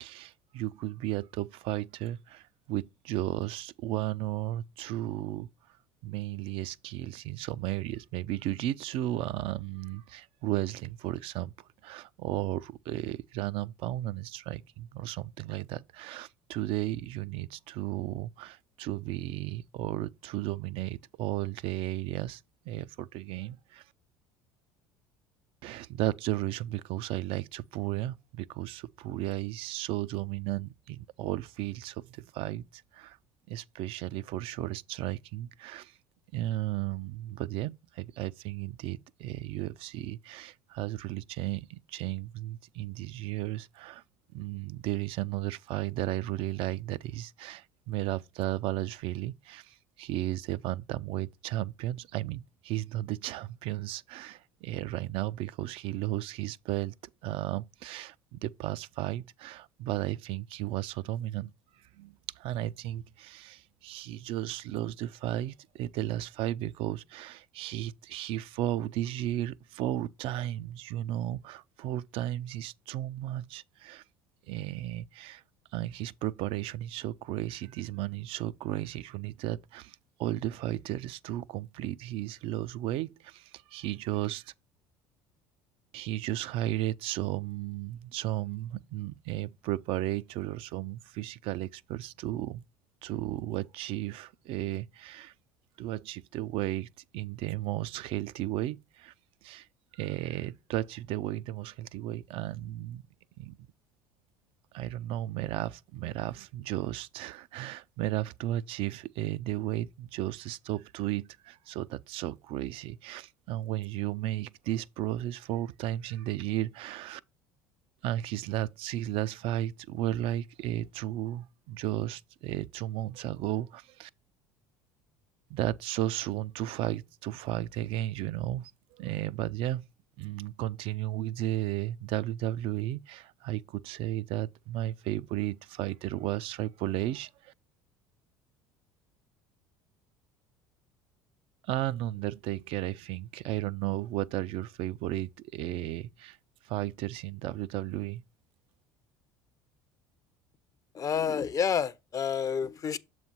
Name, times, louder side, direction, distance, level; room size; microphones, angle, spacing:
voice 1, 0.0-5.5 6.0-23.8 25.6-33.2 33.5-36.0 36.3-44.0 44.3-56.9 57.2-61.5 61.9-74.0 74.5-75.4 75.7-84.5 85.9-92.6 93.0-95.3 95.8-99.1 99.4-99.7 99.9-103.0 103.4-103.6 104.7-117.2 118.0-124.1 125.5-129.9 130.2-137.5 141.6-146.4 146.6-148.2, right 14 dB, 55° right, 0.3 m, -34 dB
voice 2, 150.9-153.0, left 7 dB, 30° left, 0.5 m, -29 dB
7.1 x 3.1 x 5.4 m
hypercardioid pair, 70°, 11 cm